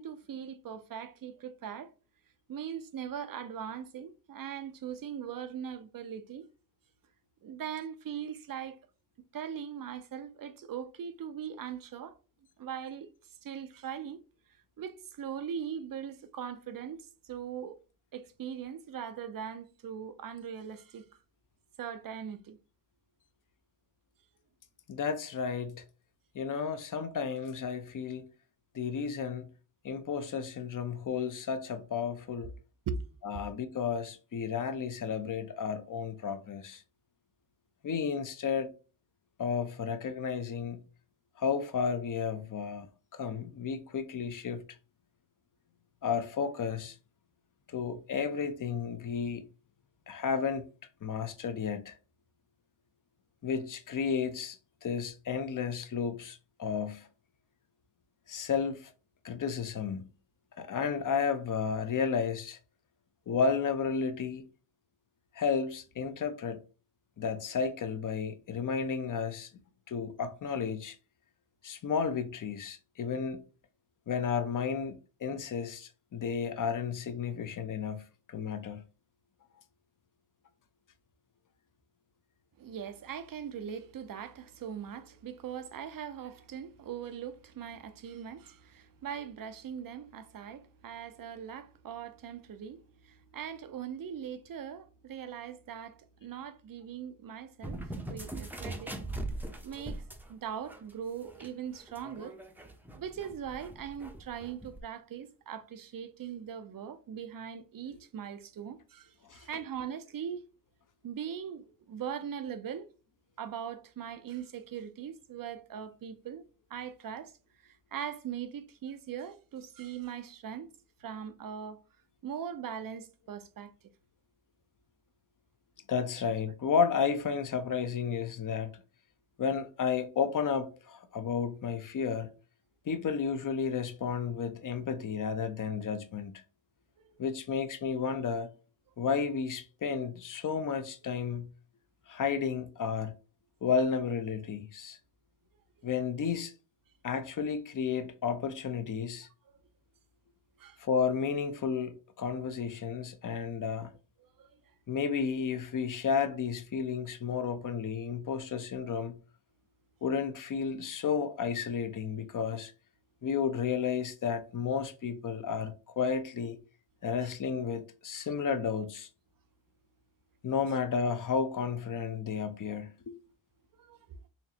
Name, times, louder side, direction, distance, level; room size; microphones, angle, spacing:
voice 1, 0.0-1.9 2.5-6.5 7.4-8.8 9.3-12.2 12.6-13.1 13.4-14.2 14.8-17.8 18.1-21.1 21.8-22.6 32.9-33.0 33.3-33.4 82.6-97.8 98.1-99.0 99.6-100.0 100.3-102.4 102.9-110.5 111.0-112.9 113.4-116.4 116.7-117.3 117.6-120.7 121.0-121.8 122.2-123.7 137.0-137.2 150.6-150.8 154.4-154.6 173.8-174.3, right 8 dB, 45° right, 0.6 m, -40 dB
voice 2, 24.9-25.8 26.3-28.3 28.7-29.5 29.8-32.5 33.2-36.8 37.8-38.7 39.4-40.8 41.4-42.9 43.1-44.7 46.0-47.0 47.7-49.4 50.1-50.7 51.0-51.9 53.4-57.1 58.3-58.9 59.2-60.0 60.6-62.6 63.3-64.4 65.3-66.6 67.2-69.5 69.9-71.0 71.6-73.4 74.1-78.8 109.3-109.5 125.9-128.8 129.4-132.3 132.8-136.4 137.2-138.5 139.0-141.5 142.1-143.1 143.6-145.0 145.8-146.5 147.0-149.3 150.8-153.9 154.9-159.2 160.0-162.7 163.2-166.6 167.0-169.1 170.4-173.2, left 6 dB, 40° left, 0.8 m, -32 dB
dog on stairs, 97.6-100.3 100.7-100.8 101.2-104.8, right 2 dB, 5° right, 0.7 m, -41 dB
4.3 x 3.1 x 2.8 m
cardioid pair, 75°, 49 cm